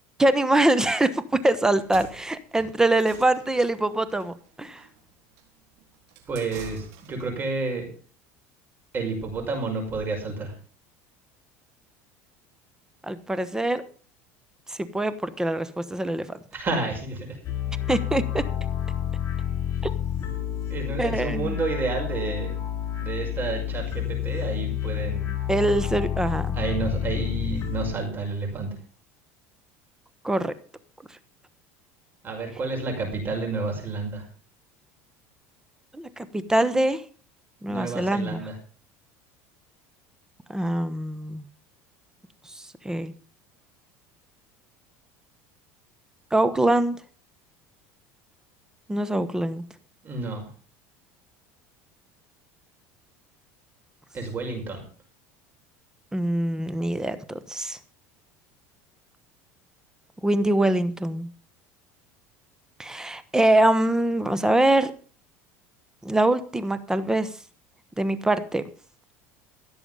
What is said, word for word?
¿Qué animal puede saltar entre el elefante y el hipopótamo? Pues yo creo que el hipopótamo no podría saltar. Al parecer, sí puede porque la respuesta es el elefante. Ay, en un, en un mundo ideal de, de esta chat G P T, ahí pueden. El ser- Ajá, Ahí no, ahí no salta el elefante. correcto, correcto. A ver, ¿cuál es la capital de Nueva Zelanda? La capital de Nueva Nueva Zelanda. Zelanda. Am, no sé. Auckland. No es Auckland. No, es Wellington. Mm, ni idea entonces. Windy Wellington. Eh, am, vamos a ver. La última, tal vez, de mi parte.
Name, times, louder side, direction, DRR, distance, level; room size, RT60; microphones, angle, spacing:
voice 1, 0.2-4.8 13.0-13.8 14.7-16.4 17.9-18.4 19.8-19.9 21.0-21.6 25.5-26.6 30.2-30.5 35.9-37.0 37.6-38.4 40.5-41.4 42.5-43.1 46.3-47.0 48.9-49.6 56.1-57.8 60.2-61.3 62.8-64.9 66.0-67.3 68.0-68.6, right 1 dB, 10° right, 13 dB, 1.2 m, -24 dB
sound 1, 1.8-7.4, right 7 dB, 75° right, 4.3 m, -47 dB
voice 2, 6.3-7.9 8.9-10.5 16.5-17.4 20.7-22.5 23.0-25.3 26.5-28.7 32.2-34.3 37.7-38.6 50.0-50.5 54.1-54.8, right 3 dB, 30° right, 2 dB, 5.4 m, -30 dB
sound 2, 17.4-27.9, left 10 dB, 45° left, 3.1 m, -29 dB
16.5 x 7.0 x 5.6 m, 0.40 s
supercardioid pair, 110°, 7 cm